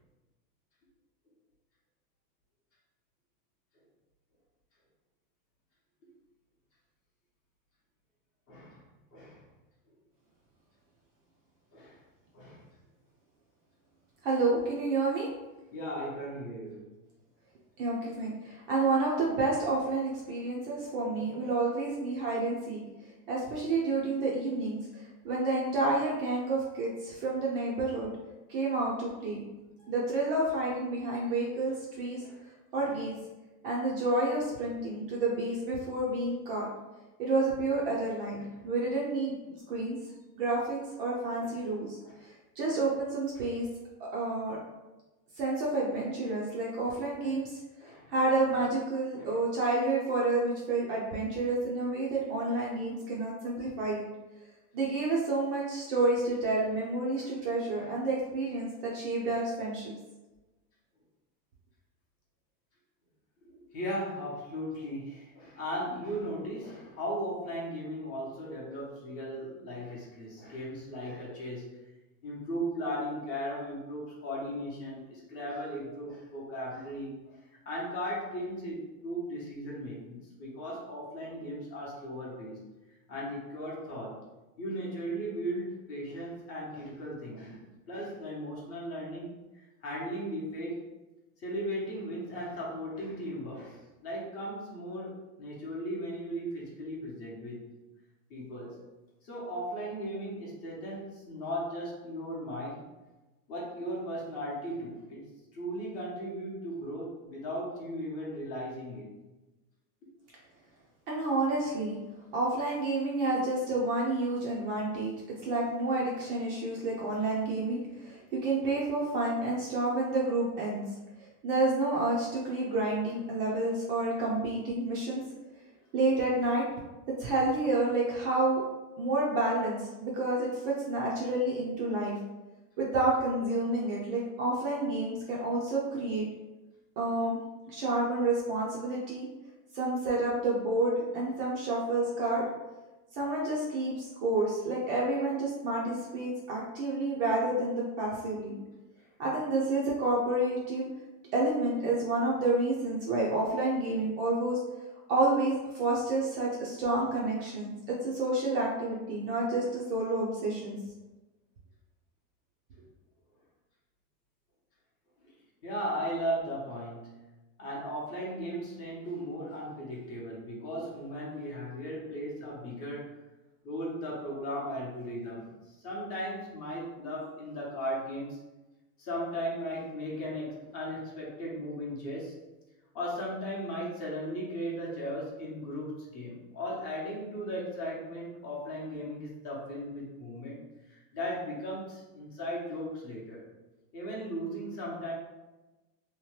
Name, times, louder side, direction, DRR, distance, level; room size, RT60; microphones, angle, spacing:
voice 1, 8.5-8.8 9.1-9.4 11.7-12.0 12.3-12.6 15.7-16.8 21.4-21.5 31.6-31.7 32.2-32.4 32.8-32.9 38.3-38.4 41.4-41.5 42.0-42.1 42.6-42.8 43.4-43.5 47.2-47.3 47.8-48.1 49.2-49.4 52.4-52.5 57.1-57.3 57.7-57.9 63.7-71.7 72.2-77.4 77.7-82.6 83.1-84.2 84.6-87.6 87.9-89.3 89.8-90.8 91.4-97.6 98.3-98.8 99.2-102.8 103.5-105.2 105.5-109.1 165.6-167.1 167.6-173.1 173.6-175.5 175.8-178.4 179.0-182.3 182.9-190.6 190.9-193.4 193.9-195.1, equal, 30° left, -4 dB, 0.7 m, -37 dB
voice 2, 14.2-15.3 17.8-22.8 23.3-28.1 28.5-29.4 29.9-32.2 32.7-33.1 33.6-36.7 37.2-39.3 39.7-40.0 40.4-42.0 42.2-43.7 44.0-44.6 45.4-54.0 54.7-59.9 111.1-112.0 112.3-115.1 115.4-120.8 121.4-125.2 125.9-126.6 127.2-128.6 129.0-132.1 132.8-136.3 137.0-137.4 137.7-139.3 139.7-142.4 143.1-148.6 149.2-150.9 151.3-154.6 155.1-160.8, right 2 dB, 40° right, -4 dB, 0.4 m, -29 dB
2.8 x 2.1 x 3.0 m, 1.1 s
supercardioid pair, 140°, 50 cm